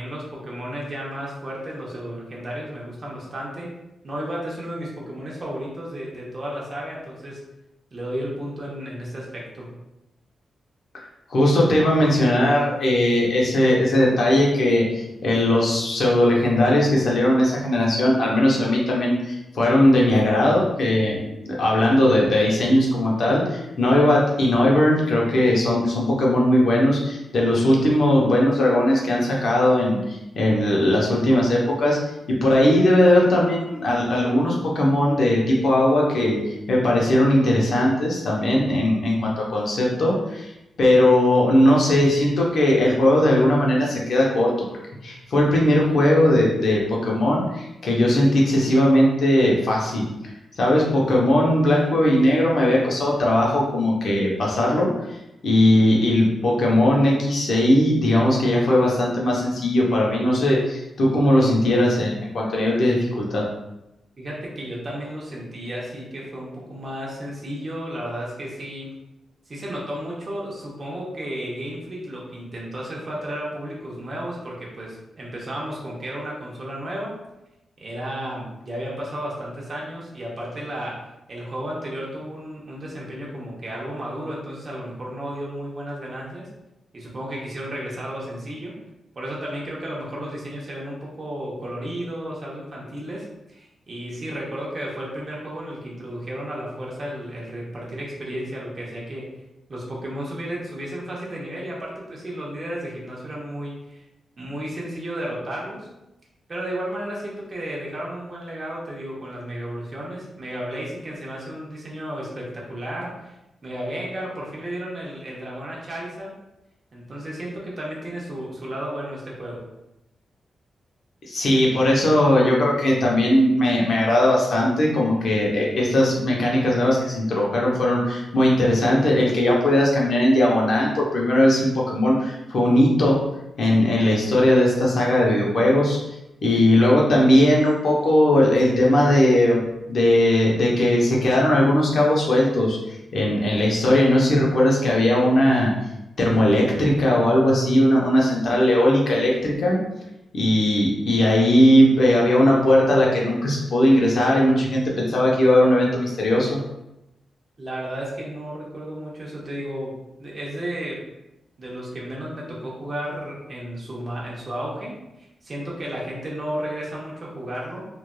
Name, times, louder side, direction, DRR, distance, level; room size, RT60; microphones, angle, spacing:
voice 1, 0.0-3.7 4.0-7.5 7.9-9.7 64.2-69.0 69.5-77.2 77.8-86.5 86.9-88.8 89.1-99.3 99.7-104.0 104.4-105.9 106.5-113.4 113.6-116.3 116.9-119.6 157.6-161.1 161.6-167.9, equal, 35° right, -4 dB, 0.8 m, -33 dB
voice 2, 11.3-21.2 21.4-32.0 32.3-40.5 40.8-44.7 45.0-50.1 50.6-55.2 55.4-63.4 121.2-133.2 133.6-136.0 136.4-139.6 139.9-142.8 143.1-145.7 146.2-149.8 150.3-156.6, left 1 dB, 60° left, -3 dB, 0.7 m, -19 dB
3.1 x 2.4 x 2.2 m, 0.92 s
wide cardioid pair, 130°, 0 cm